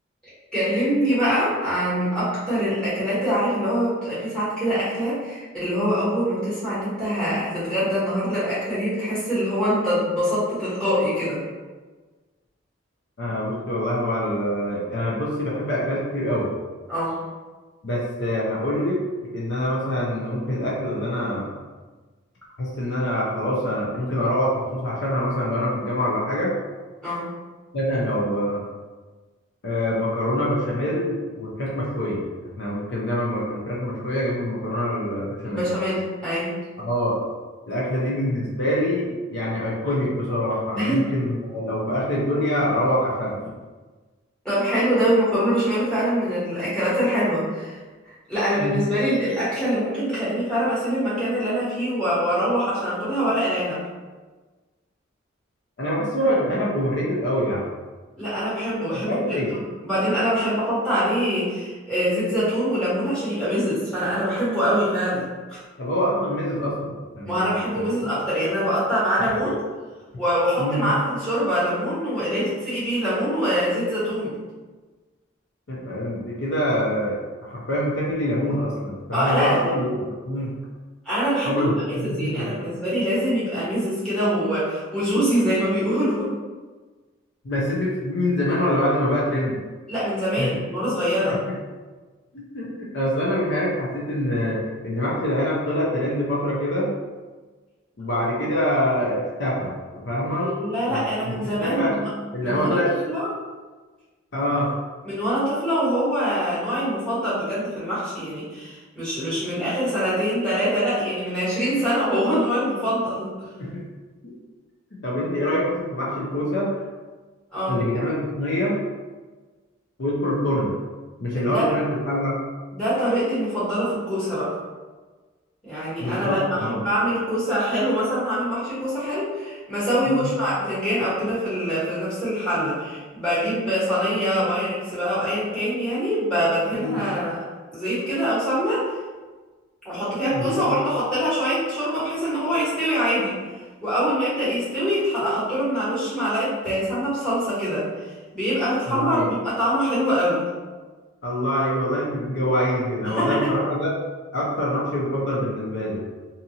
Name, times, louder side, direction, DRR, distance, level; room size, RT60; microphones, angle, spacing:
voice 1, 0.5-11.4 16.9-17.2 27.0-27.3 35.4-36.5 40.7-41.1 44.4-47.8 48.1-53.8 58.2-65.6 67.2-69.6 70.2-74.3 79.1-79.8 81.0-86.3 89.9-91.4 100.4-102.1 102.4-102.8 103.1-103.3 105.0-113.3 117.5-117.8 121.4-121.7 122.7-124.5 125.6-126.4 126.7-137.4 137.7-138.8 139.8-143.4 143.8-148.1 148.3-150.5 153.0-153.5, equal, 5° left, -11 dB, 1.2 m, -24 dB
voice 2, 13.2-16.5 17.8-19.0 19.3-21.5 22.6-26.5 27.7-28.6 29.6-32.2 32.6-35.6 36.8-37.1 37.7-43.4 48.5-48.8 55.8-57.6 59.0-59.5 65.8-67.5 67.8-67.9 69.2-69.3 70.6-70.9 75.7-80.5 81.4-82.6 87.4-89.6 90.4-90.5 91.3-91.5 92.5-96.9 98.0-99.7 100.1-100.5 100.9-101.0 101.2-102.0 102.3-102.9 104.3-104.7 113.6-113.7 114.2-114.3 114.9-116.7 117.7-118.8 120.0-120.7 121.2-122.4 126.0-126.8 130.0-130.3 136.8-137.0 140.3-140.7 148.9-149.3 151.2-153.9 154.3-156.0, equal, 60° left, -5 dB, 0.6 m, -25 dB
2.7 x 2.5 x 2.7 m, 1.3 s
head